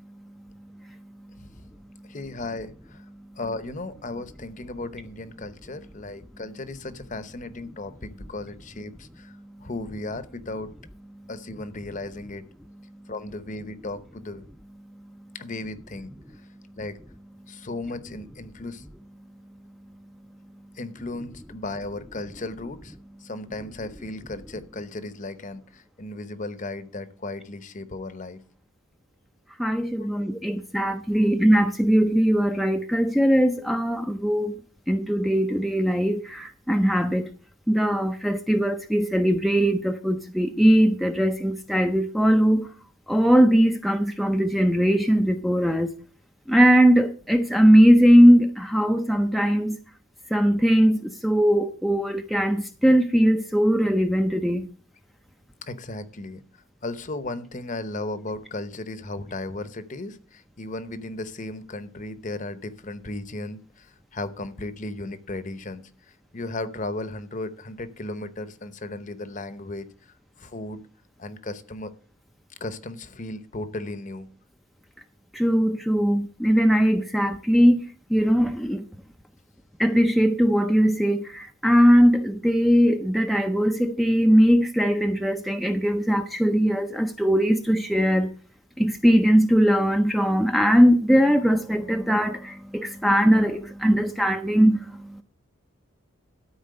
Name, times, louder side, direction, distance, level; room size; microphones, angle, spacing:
voice 1, 1.4-1.7 2.0-3.0 3.4-10.7 11.3-12.5 13.1-14.5 15.3-16.5 16.8-17.0 17.5-18.8 20.7-28.4 30.0-30.2 31.1-31.3 55.6-70.9 71.2-71.9 72.6-74.3, left 2 dB, 35° left, 0.8 m, -36 dB
voice 2, 29.6-34.5 34.9-37.2 37.7-42.7 43.1-45.9 46.5-49.8 50.3-54.6 75.4-77.8 78.1-78.8 79.8-88.3 88.8-94.8, equal, ahead, 0.4 m, -20 dB
13.0 x 4.4 x 7.7 m
head